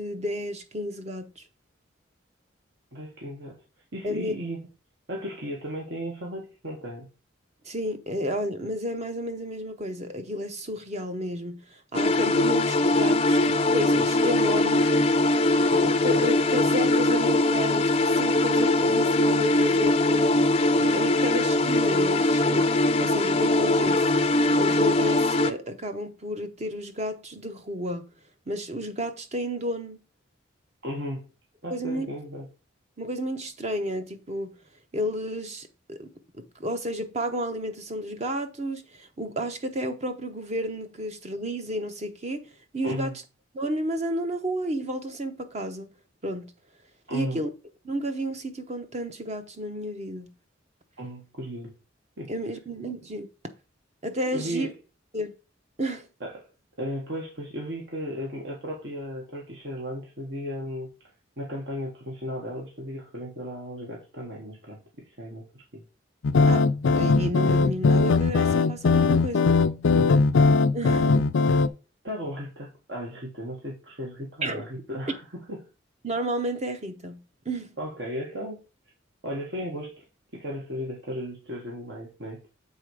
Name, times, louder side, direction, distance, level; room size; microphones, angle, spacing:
voice 1, 0.0-1.4 4.0-4.3 7.6-15.1 15.7-20.3 20.8-22.7 23.0-24.0 24.5-28.1 28.5-30.0 31.7-32.1 33.0-34.6 34.9-43.1 43.5-45.9 46.2-46.5 47.1-47.5 47.8-50.3 52.3-53.3 54.0-54.7 55.1-55.3 55.8-56.1 66.5-66.7 67.0-69.6 70.7-71.2 74.4-74.6 76.0-77.7, equal, 35° right, 1.0 m, -32 dB
voice 2, 2.9-3.6 3.9-4.6 5.1-7.1 30.8-31.3 31.6-32.5 42.8-43.2 47.1-47.4 51.0-51.7 52.2-52.3 54.3-54.7 56.2-56.5 56.8-60.9 61.4-65.8 69.9-70.2 72.0-75.2 75.5-75.6 77.8-78.6 79.2-80.0 80.3-82.5, equal, 65° right, 1.7 m, -35 dB
sound 1, 11.9-25.5, left 2 dB, 30° left, 0.5 m, -22 dB
sound 2, 66.2-71.7, left 4 dB, 80° left, 0.5 m, -20 dB
7.6 x 4.2 x 4.8 m
head